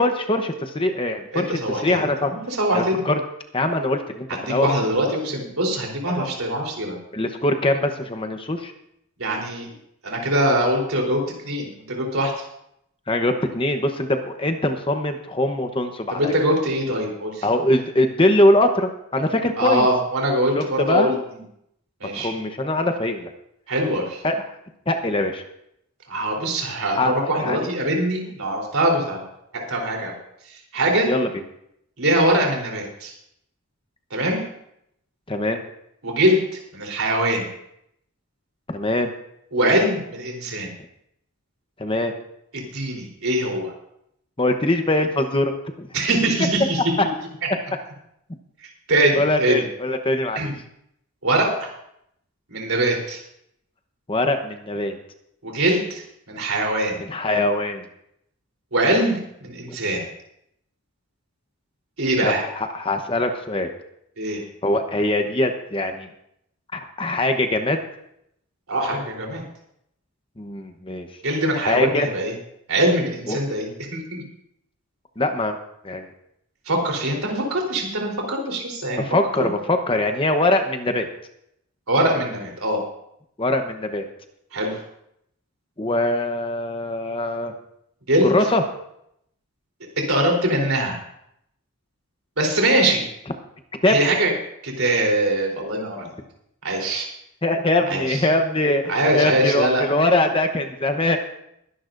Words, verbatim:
قلتش فرشه تسريح آه، انت فرشه تسريح انا سوحتني طبعا. انت انا سوحتني فكرت يا عم، انا قلت ان انت في هديك الاول واحده دلوقتي هتغلط. وسيب. بص هديك واحده ما اعرفش ما اعرفش تجيبها. السكور كام بس عشان ما ننسوش؟ يعني انا كده قلت جاوبت اتنين، انت جاوبت واحده. انا جاوبت اتنين. بص انت انت مصمم تخم وتنصب طب انت عليا جاوبت ايه طيب؟ قول لي. اهو الد- الدل والقطره انا فاكر كويس. اه وانا جاوبت شفت برضه اول بقى؟ اتنين. ما ماشي تخمش، انا انا فايق لك. حلو قوي. تقل يا باشا. بص هضربك ع- واحده دلوقتي ع- قابلني لو عرفتها بس هكتب حاجه قوي. حاجه يلا بينا. ليها ورقه من نبات، تمام، تمام وجلد من الحيوان، تمام وعلم من الانسان. تمام. اديني ايه هو؟ ما قلتليش بقى ايه الفزوره؟ تاني ولا تاني تاني ولا تاني معلش. ورق من نبات، ورق من نبات، وجلد من حيوان، من حيوان، وعلم من انسان. ايه طب بقى؟ ه- هسألك سؤال. ايه؟ هو هي ديت يعني ح- حاجة جماد؟ اه حاجه جماد. مم، ماشي. جلد من حيوان ده يبقى حاجة ايه؟ علم من و... انسان ده ايه؟ لا ما يعني فكر فيها. انت ما فكرتش، انت ما فكرتش لسه يعني، بفكر فكر. بفكر يعني هي ورق من نبات. ورق من نبات اه. ورق من نبات حلو. و جلد. كراسة. انت قربت منها بس ماشي. هي كتاب. حاجه كتاب، الله ينور عليك. عايش. يا ابني عايش. يا ابني عايش يا ابني عايش. لا الو- لا. الورق ده كان زمان.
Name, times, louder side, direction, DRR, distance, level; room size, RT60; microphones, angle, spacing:
voice 1, 0.0-2.3 2.7-3.2 3.5-4.7 6.1-6.3 7.1-8.7 13.1-16.3 17.4-19.9 20.5-21.1 22.1-23.3 24.2-24.4 24.9-25.4 27.0-27.1 27.4-27.7 31.1-31.3 35.3-35.6 38.7-39.1 41.8-42.1 44.4-45.5 45.8-45.9 47.0-47.1 49.1-50.5 54.1-55.0 57.1-57.8 62.2-63.7 64.6-66.1 66.7-67.8 70.4-71.1 71.7-72.1 73.3-73.4 75.2-75.6 75.8-76.1 79.0-81.1 83.4-84.1 85.8-87.5 88.2-88.6 93.8-94.0 97.4-98.8 99.1-101.2, left 1 dB, 25° left, 6 dB, 0.9 m, -22 dB
voice 2, 1.3-2.0 2.2-3.0 4.3-7.0 9.2-9.7 10.0-12.4 16.1-17.4 19.6-21.2 22.0-22.3 23.7-24.2 26.1-29.2 29.5-30.1 30.7-31.1 32.0-33.1 34.1-34.4 36.0-37.5 39.5-40.7 42.5-43.7 45.9-46.8 48.9-49.6 50.3-50.5 51.2-51.7 52.5-53.2 55.4-57.0 58.7-60.1 62.0-62.4 64.2-64.4 68.7-69.4 71.2-72.4 72.7-74.2 76.7-79.0 81.9-82.8 84.5-84.8 88.1-88.3 90.0-91.0 92.4-93.1 93.9-94.3 94.6-96.1 96.6-97.1 97.9-98.3 98.9-99.9, right 1 dB, 75° right, 0 dB, 3.6 m, -22 dB
21.5 x 11.0 x 2.6 m, 0.77 s
head